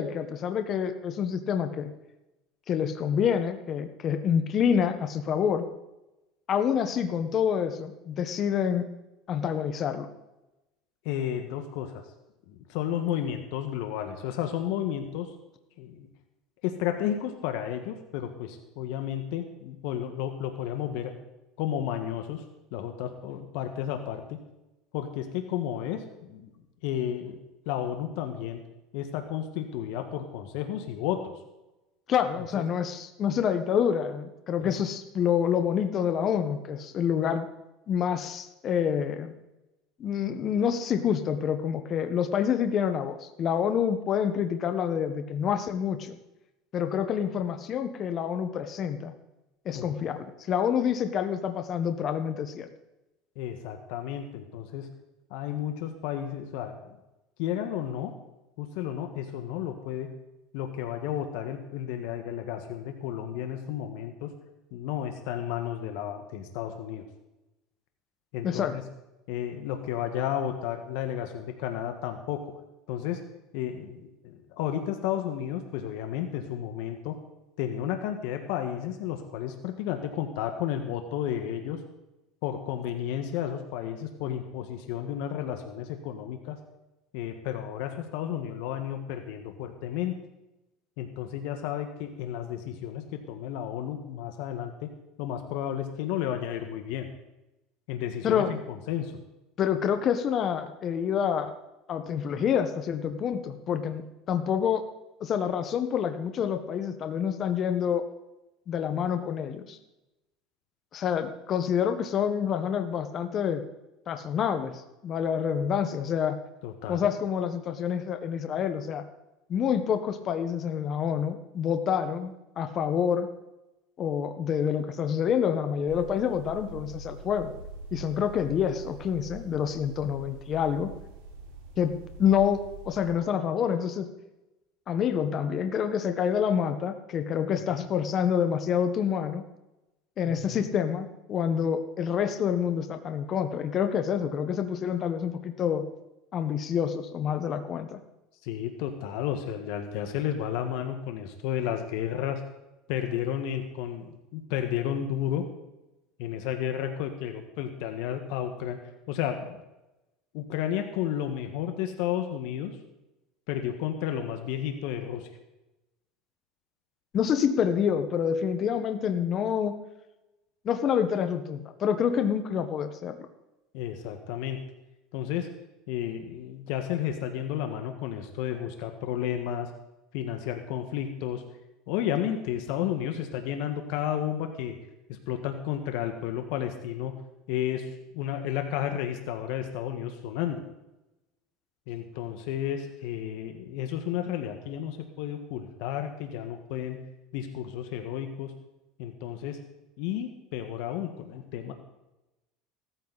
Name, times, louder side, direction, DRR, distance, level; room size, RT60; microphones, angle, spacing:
voice 1, 0.0-1.9 2.7-5.7 6.5-8.9 9.3-10.1 32.1-37.5 37.9-39.3 40.0-46.2 46.7-49.1 49.6-52.7 68.4-68.7 98.2-98.5 99.6-101.5 101.9-104.9 105.2-108.0 108.7-109.8 110.9-113.6 114.1-116.4 116.9-119.0 119.5-123.3 124.0-127.5 127.9-130.9 131.8-134.1 134.9-139.4 140.2-145.9 146.3-148.0 167.1-169.8 170.6-173.2, left 8 dB, 40° left, 7 dB, 1.3 m, -27 dB
voice 2, 11.0-12.0 12.5-15.3 15.8-16.1 16.6-21.1 21.6-22.4 22.7-24.4 24.9-26.5 26.8-27.4 27.6-28.6 28.9-31.3 32.4-32.6 34.6-34.7 49.7-50.2 53.3-54.9 55.3-57.0 57.4-58.1 58.6-60.1 60.5-64.3 64.7-67.0 68.3-68.8 69.3-72.4 72.9-73.2 73.5-77.2 77.6-81.8 82.4-86.6 87.1-90.2 91.0-94.9 95.2-97.1 97.9-99.1 116.6-117.1 137.7-137.8 140.2-140.7 148.4-152.4 152.9-155.5 156.2-158.8 159.1-159.6 160.3-162.7 163.5-165.3 173.7-174.6 175.1-175.5 175.9-179.7 180.1-181.4 181.9-184.8 185.1-187.1 187.5-190.6 191.9-197.0 197.3-198.5 199.0-199.6 200.0-201.7, left 10 dB, 75° left, 6 dB, 1.6 m, -32 dB
sound 1, 125.9-133.1, right 2 dB, 80° right, 4.4 m, -44 dB
16.5 x 14.0 x 4.2 m, 0.96 s
supercardioid pair, 115°, 0 cm